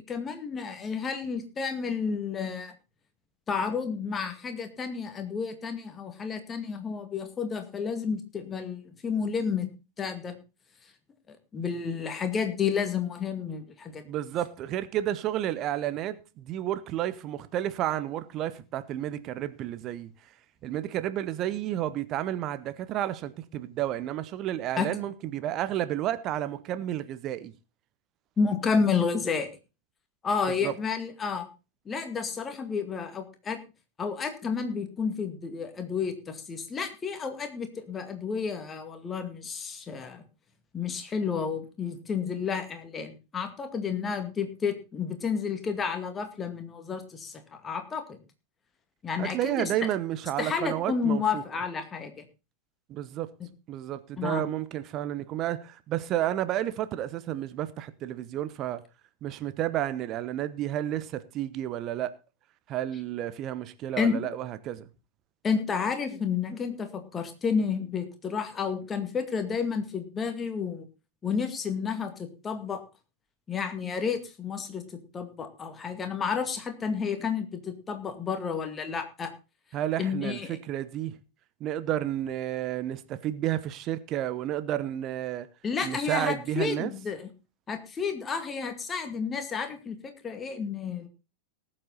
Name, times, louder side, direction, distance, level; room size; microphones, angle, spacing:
voice 1, 0.1-2.7 3.5-9.7 10.0-10.3 11.3-14.0 24.7-24.9 28.4-29.5 30.2-31.5 31.9-33.6 34.0-40.2 40.7-48.2 49.0-49.7 50.4-52.2 54.2-54.4 64.0-64.2 65.4-70.8 71.2-72.8 73.5-79.3 80.0-80.6 85.6-87.3 87.7-91.1, left 6 dB, 20° left, 2.1 m, -31 dB
voice 2, 14.0-20.1 20.6-27.5 30.6-30.7 49.2-51.4 52.9-53.3 53.7-58.8 59.2-62.1 62.7-64.9 79.7-81.2 81.6-85.5 85.8-86.9, right 12 dB, 35° right, 1.0 m, -31 dB
18.5 x 7.7 x 4.0 m
figure-of-eight pair, 90°, 0 cm